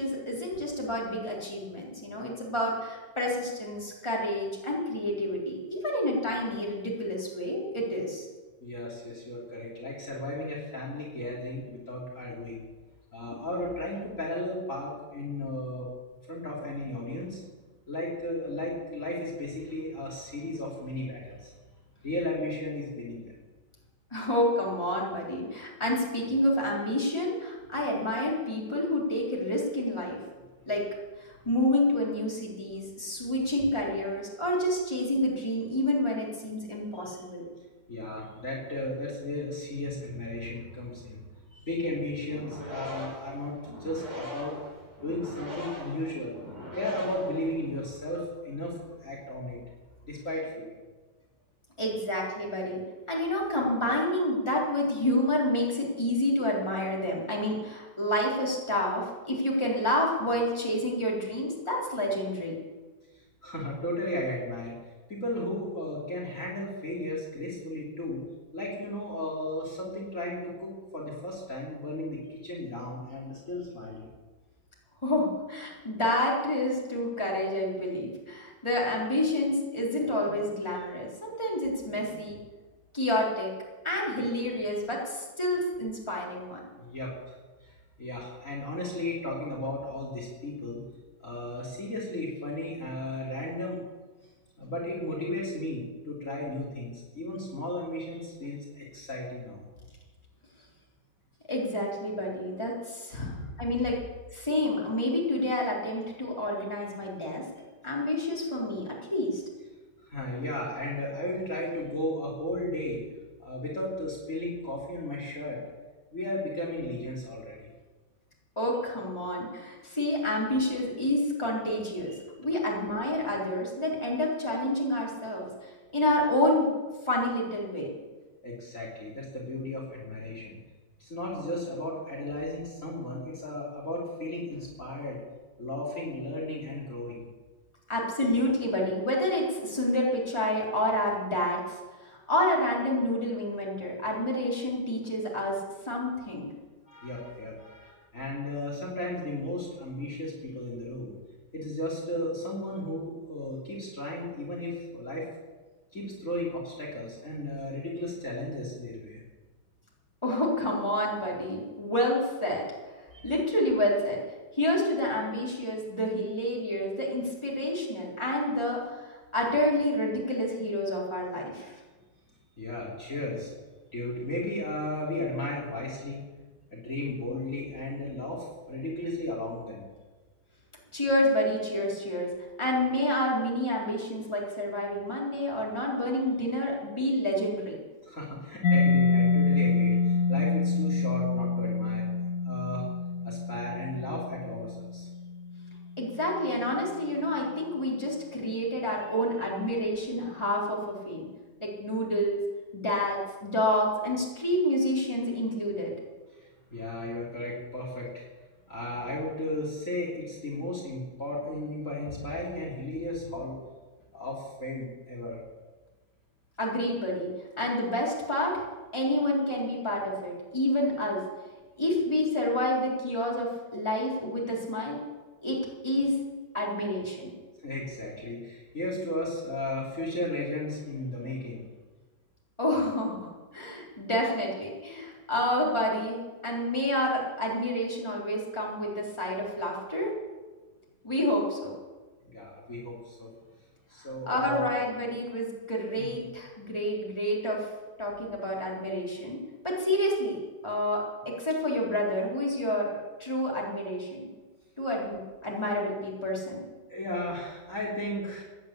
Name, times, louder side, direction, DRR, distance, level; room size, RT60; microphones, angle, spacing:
voice 1, 0.0-8.3 13.3-13.4 24.1-30.2 30.7-30.8 31.2-37.4 51.8-52.8 53.1-62.5 75.0-82.4 82.9-83.5 83.8-86.6 101.5-103.3 103.6-104.0 104.3-107.4 107.8-109.4 118.6-122.1 122.4-126.7 127.1-127.9 137.9-145.6 145.8-146.5 160.2-162.6 163.2-164.2 164.5-171.8 180.9-182.3 182.6-187.8 196.0-201.3 201.6-202.4 202.7-205.9 216.6-217.3 217.6-218.6 218.9-221.2 221.8-225.0 225.4-225.6 225.8-226.1 226.5-227.3 232.6-240.1 241.0-241.7 244.3-247.7 248.0-254.3 254.8-256.6, left 1 dB, 15° left, -4 dB, 3.9 m, -29 dB
voice 2, 8.6-12.6 13.1-15.9 16.3-17.5 17.9-21.5 22.0-23.3 37.9-41.2 41.6-44.5 45.0-46.4 46.7-49.6 50.0-50.7 63.4-64.8 65.1-68.3 68.5-74.1 86.8-87.4 87.6-90.8 91.2-93.8 94.6-99.7 103.1-103.5 110.0-113.0 113.4-115.6 116.1-117.7 122.1-122.2 128.4-130.6 131.0-135.2 135.6-137.2 146.9-151.2 151.5-155.3 155.9-159.2 163.1-163.3 172.6-173.5 173.9-176.2 176.7-179.9 188.0-192.9 193.2-195.1 206.4-208.2 208.7-213.6 214.1-215.4 227.6-231.6 242.3-243.3 243.9-244.7 245.9-246.1 256.9-258.4, left 1 dB, 40° left, -3 dB, 3.5 m, -35 dB
sound 1, 42.3-47.9, equal, 20° right, 7.4 m, -41 dB
Mallet percussion, 188.6-196.1, left 4 dB, 65° left, 1.0 m, -27 dB
16.0 x 10.5 x 8.5 m, 1.3 s
omnidirectional pair, 2.1 m